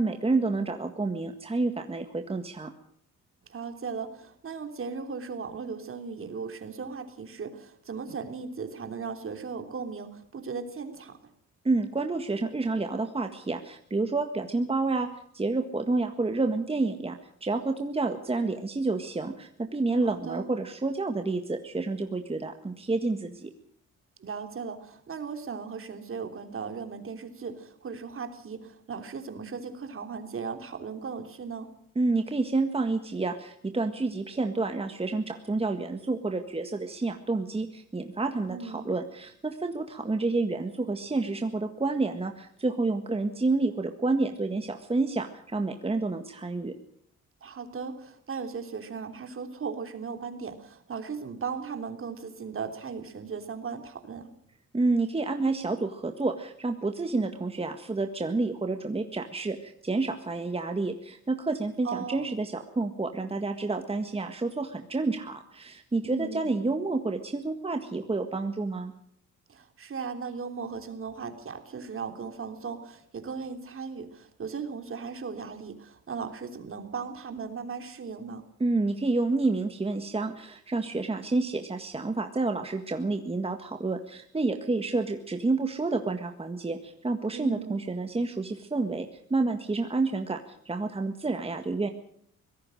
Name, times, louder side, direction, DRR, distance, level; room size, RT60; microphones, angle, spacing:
voice 1, 0.0-2.7 11.6-15.1 15.3-23.5 31.9-46.7 54.7-68.9 78.6-91.9, right 3 dB, 20° right, 6 dB, 1.7 m, -29 dB
voice 2, 3.5-11.2 20.0-20.5 24.2-31.7 38.5-38.9 47.4-54.3 61.8-62.4 66.0-66.6 69.5-78.5 87.3-87.8, right 5 dB, 45° right, 7 dB, 3.3 m, -37 dB
24.5 x 18.0 x 6.5 m, 0.66 s
cardioid pair, 90°, 30 cm